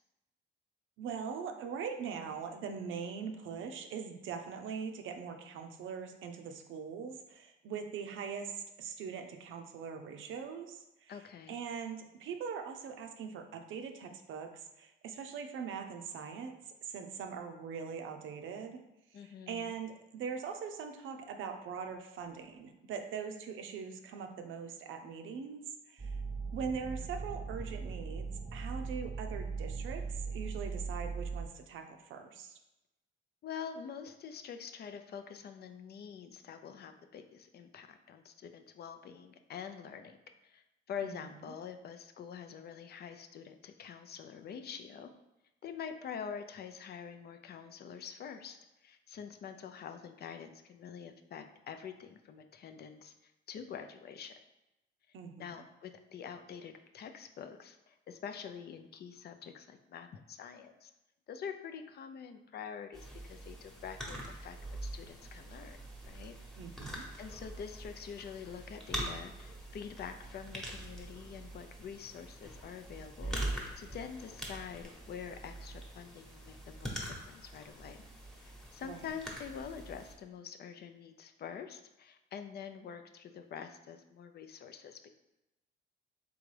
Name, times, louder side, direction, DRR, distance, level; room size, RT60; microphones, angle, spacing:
voice 1, 1.0-11.1 11.5-14.5 14.8-16.6 16.9-18.8 19.1-26.2 26.5-32.6 41.0-41.1 55.1-55.5 66.6-67.1 78.8-79.1, right 6 dB, 80° right, 6 dB, 0.6 m, -42 dB
voice 2, 11.1-11.6 19.1-19.7 33.4-40.2 40.4-45.1 45.6-54.3 55.4-60.9 61.3-64.6 64.8-65.8 66.1-66.4 67.2-78.0 78.4-85.1, left 7 dB, 55° left, 7 dB, 0.5 m, -46 dB
sound 1, 26.0-31.5, right 4 dB, 15° right, 0.7 m, -39 dB
sound 2, 62.9-80.1, right 1 dB, 5° left, 1.0 m, -44 dB
3.8 x 3.4 x 3.3 m, 0.93 s
cardioid pair, 90°, 20 cm